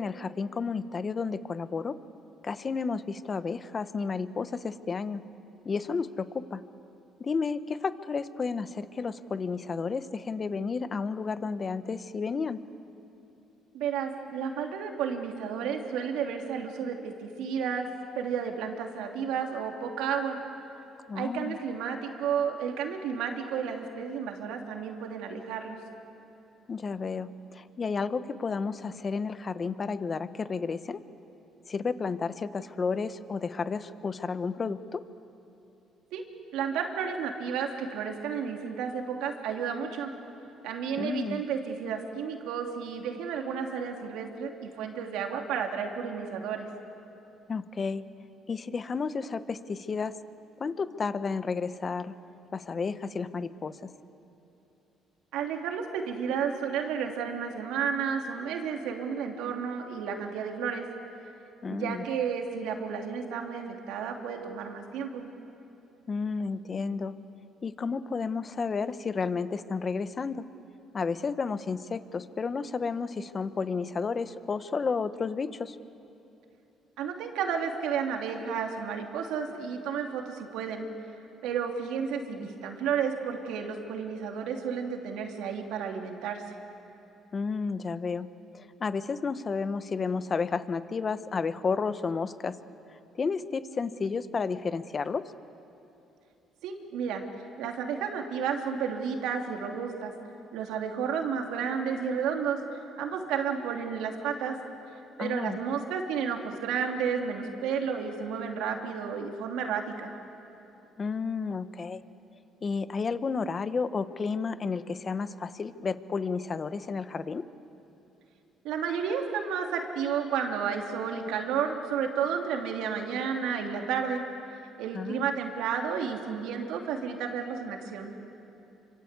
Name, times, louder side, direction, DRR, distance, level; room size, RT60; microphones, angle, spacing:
voice 1, 0.0-2.0 2.4-5.2 5.6-6.6 7.2-12.6 21.1-21.6 26.7-31.0 31.7-35.0 41.0-41.4 47.5-48.0 48.5-50.1 50.6-52.2 52.5-53.9 61.6-62.0 66.1-67.1 67.6-70.4 70.9-75.8 87.3-88.3 88.5-92.6 93.2-95.3 105.2-105.6 111.0-112.0 112.6-117.4 124.9-125.3, left 5 dB, 40° left, 12 dB, 1.2 m, -32 dB
voice 2, 13.7-17.9 18.1-20.4 21.1-25.8 36.1-36.2 36.5-40.1 40.6-46.7 55.3-60.9 61.7-65.3 77.0-80.9 81.4-86.4 96.6-97.2 97.6-100.1 100.5-102.6 103.0-104.5 105.2-110.1 118.6-124.2 124.8-128.1, right 7 dB, 85° right, 3 dB, 2.9 m, -32 dB
27.5 x 25.5 x 8.2 m, 2.8 s
supercardioid pair, 80°, 0 cm